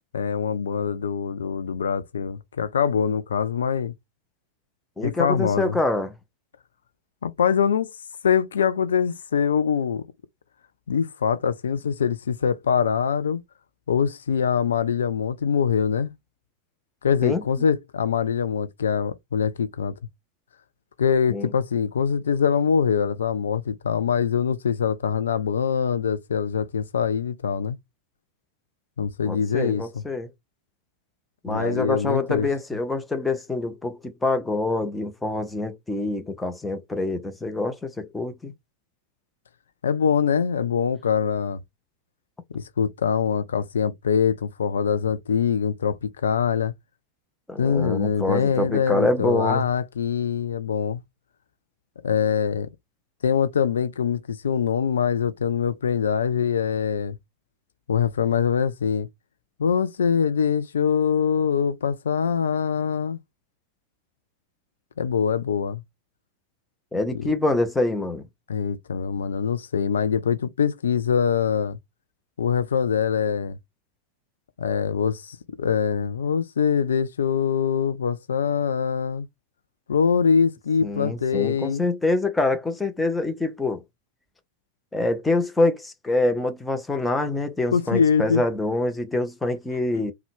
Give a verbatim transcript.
É uma banda do, do, do Brasil, que acabou no caso, mas E foi o que aconteceu, famosa. cara? Rapaz, eu não sei o que aconteceu de fato, assim, não sei se eles se separaram ou se a Marília Monte morreu, né? Quer dizer, Quem? com certeza, a Marília Monte, que é a mulher que canta. Porque, tipo Sim. assim, com certeza ela morreu, ela tá morta e tal, mas eu não sei se ela tava na banda, se ela já tinha saído e tal, né? Não sei Pode dizer ser, pode isso. ser. E Mas eu aí é gostava meio também triste. assim, eu gosto também assim de um pouco de pagode, um forrozinho antigo, com calcinha preta. Você gosta? Você curte? É bom, né? É bom, cara, escutar uma calcinha preta, um forró das antigas, um Tropicália. Um forrozinho tropical é Tô bom. aqui, é bom. É, tem uma também que eu me esqueci o nome, mas eu tenho no meu pendrive, é o refrão é mais ou menos assim. Você deixou passar. É boa, é boa. É de que E- banda essa aí, mano? Eita, meu mano, eu não sei, mas depois tu pesquisa o refrão dela, é, é, você, é, você deixou passar flores que Sim, sim, com plantei. certeza, cara, com certeza. E tipo, é, tem os funks é, motivacionais, né? Tem os funks Consciente. pesadões e tem os funk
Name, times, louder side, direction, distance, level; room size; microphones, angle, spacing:
voice 1, 0.1-3.9 5.0-5.8 7.2-7.9 8.2-10.0 10.9-13.4 13.9-16.1 17.0-19.9 21.0-27.8 29.0-29.8 31.5-32.5 39.8-41.6 42.5-46.7 47.6-51.0 52.0-52.7 53.2-57.2 57.9-59.1 59.6-63.2 65.0-65.8 67.1-67.3 68.5-71.8 72.4-73.6 74.6-79.3 79.9-81.8 87.7-88.4, left 7 dB, 65° left, 0.4 m, -23 dB
voice 2, 5.0-6.1 17.2-17.4 21.3-21.5 29.3-30.3 31.4-38.5 47.5-49.7 66.9-68.2 80.8-83.8 84.9-90.1, left 2 dB, 10° left, 0.8 m, -25 dB
3.7 x 2.3 x 3.5 m
figure-of-eight pair, 90°, 0 cm